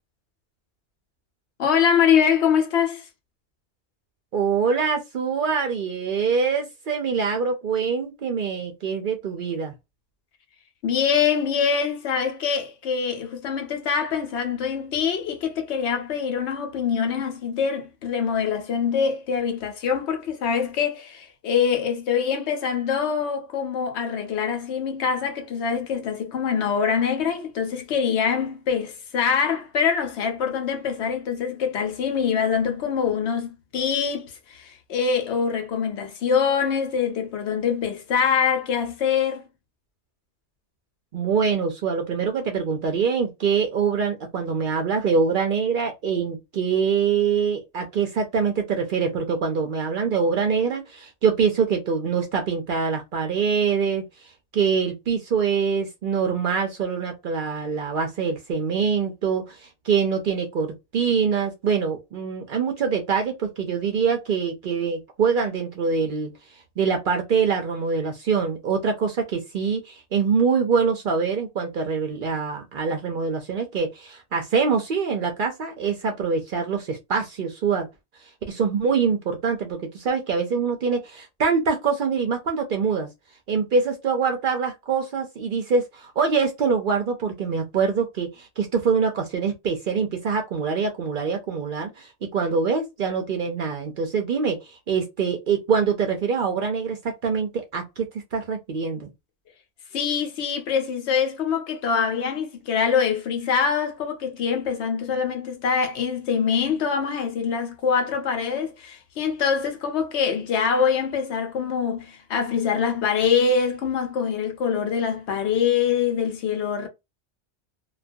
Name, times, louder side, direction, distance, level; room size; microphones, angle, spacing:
voice 1, 1.6-3.1 10.8-39.4 99.9-116.9, left 6 dB, 75° left, 1.0 m, -24 dB
voice 2, 4.3-9.7 41.1-66.3 66.8-77.9 78.5-83.1 83.5-97.0 97.2-98.0 98.3-99.1, right 5 dB, 60° right, 0.6 m, -24 dB
2.3 x 2.2 x 2.5 m
omnidirectional pair, 1.2 m